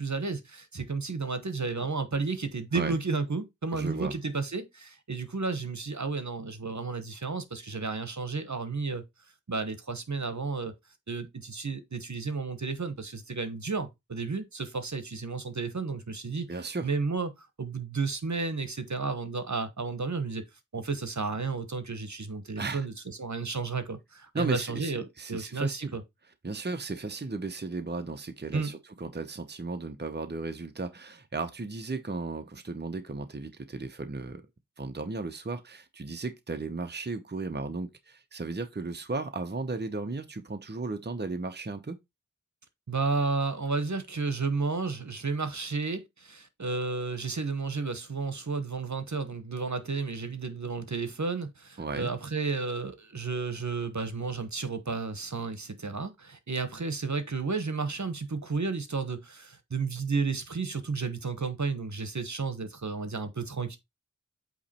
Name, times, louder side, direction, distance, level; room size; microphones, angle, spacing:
voice 1, 0.0-9.0 9.5-10.7 11.1-16.5 16.8-20.4 20.7-22.9 23.2-26.0 28.5-28.7 42.9-63.8, right 4 dB, 60° right, 1.1 m, -32 dB
voice 2, 3.7-4.1 16.5-16.9 22.6-22.9 24.3-25.9 26.4-34.5 34.8-42.0 51.8-52.1, right 3 dB, 35° right, 0.8 m, -35 dB
8.3 x 3.0 x 4.2 m
wide cardioid pair, 40°, 32 cm